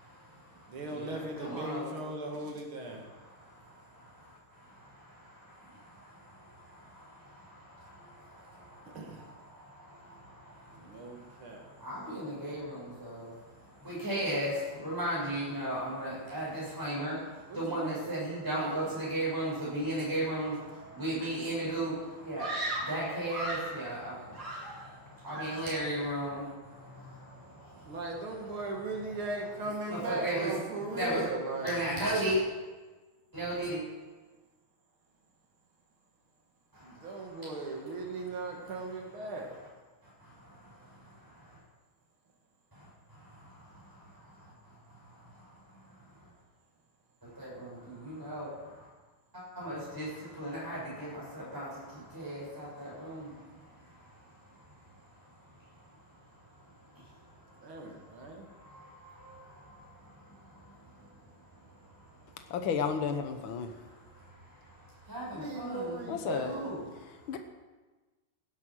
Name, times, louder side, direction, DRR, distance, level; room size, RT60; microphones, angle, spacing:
voice 1, 0.0-1.9 2.8-28.2 29.9-30.6 30.9-31.2 31.6-32.4 33.3-33.8 36.7-38.7 39.2-39.7 40.0-41.6 42.7-46.3 47.2-48.9 49.3-62.7 63.4-66.0 66.3-67.4, right 1 dB, 10° right, -7 dB, 6.7 m, -38 dB
voice 2, 0.7-3.1 8.9-9.3 10.7-11.7 17.5-18.0 18.5-19.0 27.8-31.8 36.8-39.6 57.6-58.5 65.3-66.6, right 2 dB, 80° right, 0 dB, 2.8 m, -38 dB
Screaming, 22.4-23.8 24.3-25.0 25.3-25.7, right 1 dB, 50° right, 4.4 m, -37 dB
voice 3, 62.5-63.7 66.1-66.5 67.3-67.4, left 6 dB, 75° left, 6 dB, 1.9 m, -32 dB
17.0 x 11.0 x 6.3 m, 1.3 s
omnidirectional pair, 2.3 m